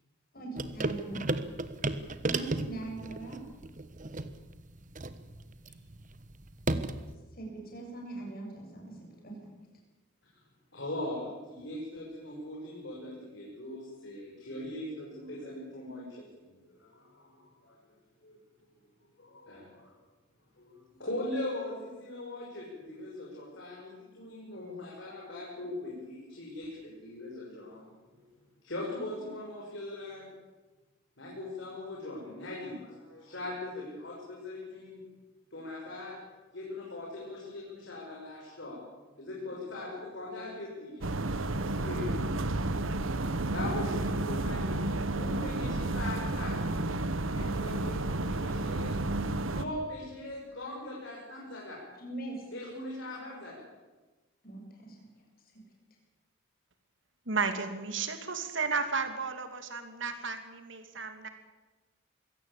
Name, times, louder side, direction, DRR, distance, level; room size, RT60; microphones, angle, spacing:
voice 1, 0.3-1.3 2.3-3.4 7.3-9.5 52.0-52.5 54.4-55.0 55.5-55.6, right 2 dB, 50° left, 0 dB, 7.1 m, -41 dB
sound 1, 0.6-7.1, right 2 dB, 40° right, 1.2 m, -35 dB
voice 2, 10.7-17.8 18.2-18.4 19.2-19.9 20.6-28.2 28.6-30.3 31.2-35.0 35.5-36.2 36.5-38.8 39.2-43.0 43.5-46.8 47.3-49.0 49.4-51.8 52.5-53.7, left 1 dB, 65° left, -3 dB, 6.2 m, -40 dB
sound 2, 41.0-49.6, right 2 dB, 85° right, 1.3 m, -31 dB
voice 3, 57.2-61.3, right 4 dB, 65° right, 7 dB, 2.8 m, -33 dB
23.5 x 16.5 x 8.6 m, 1.2 s
head